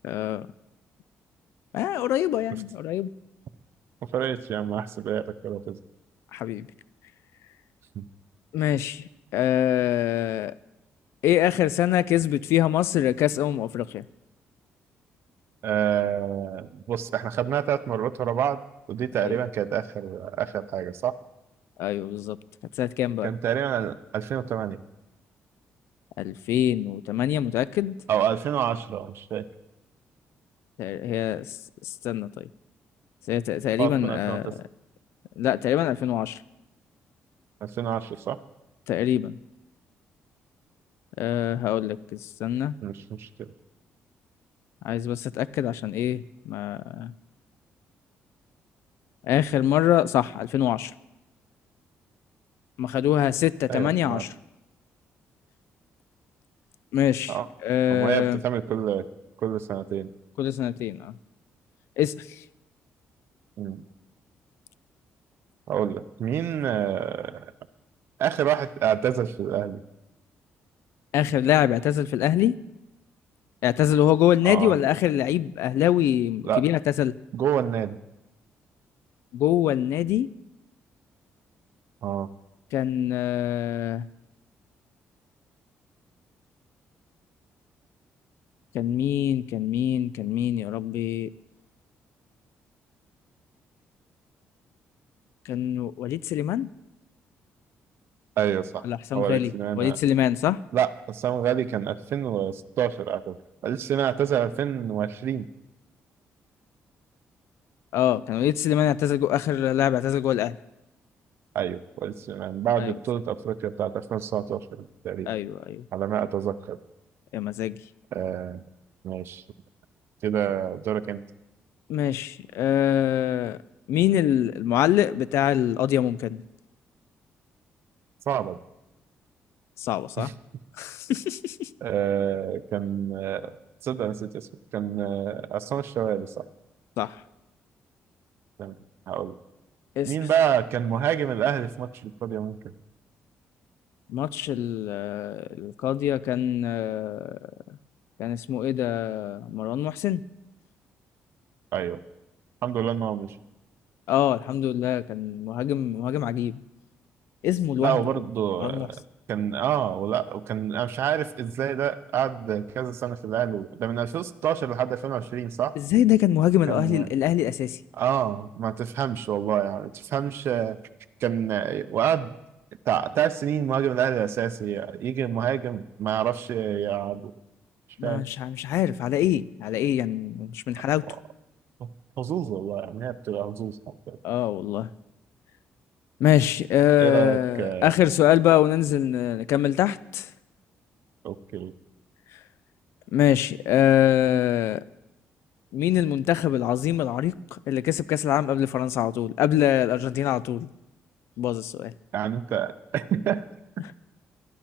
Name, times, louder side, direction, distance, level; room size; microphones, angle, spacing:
voice 1, 0.0-0.5 1.7-3.1 6.3-6.6 8.5-9.0 9.3-10.5 11.2-14.0 19.2-19.4 21.8-22.4 22.8-23.3 26.2-27.9 30.8-31.5 31.8-32.5 33.3-34.4 35.4-36.4 38.9-39.3 41.2-42.0 42.4-42.7 44.8-47.1 49.3-50.9 52.8-54.3 56.9-57.4 57.6-58.4 60.4-61.1 62.0-62.1 71.1-72.5 73.6-77.1 79.3-80.3 82.7-84.1 88.7-91.3 95.5-96.7 98.8-99.5 99.8-100.6 107.9-110.5 112.8-112.9 115.3-115.8 117.3-117.8 121.9-123.6 123.9-126.4 129.8-130.3 130.8-131.7 137.0-137.1 140.0-140.1 144.1-147.4 148.2-150.2 154.1-156.6 157.4-158.0 158.6-158.9 165.8-167.8 178.0-181.1 184.2-184.9 186.2-190.3 193.1-194.8 195.7-197.3 197.7-200.7 201.4-201.9, left 12 dB, 90° left, 0.4 m, -24 dB
voice 2, 4.1-5.8 8.0-8.1 15.6-18.6 18.9-21.2 23.2-24.8 28.1-29.4 33.8-34.5 37.6-38.4 42.8-43.5 53.7-54.2 57.3-57.5 57.9-59.1 59.4-60.1 63.6-63.8 65.7-67.5 68.2-69.8 74.4-74.8 76.4-76.6 77.3-78.0 82.0-82.3 98.4-98.8 99.1-100.0 100.7-103.4 103.6-105.5 111.5-115.3 115.9-116.8 118.1-118.6 119.0-119.4 120.2-121.2 128.3-128.6 130.2-130.3 131.8-133.6 133.8-134.5 134.7-136.5 138.6-138.8 139.1-139.4 140.0-142.6 151.7-152.0 152.6-153.4 157.8-159.0 159.3-165.7 166.7-167.1 168.0-170.8 171.2-172.3 172.9-177.3 178.0-178.2 181.1-181.2 182.2-183.8 184.1-184.2 187.0-187.9 191.2-191.7 202.1-203.4, right 9 dB, 65° right, 0.6 m, -27 dB
12.0 x 11.5 x 5.8 m
cardioid pair, 115°, 4 cm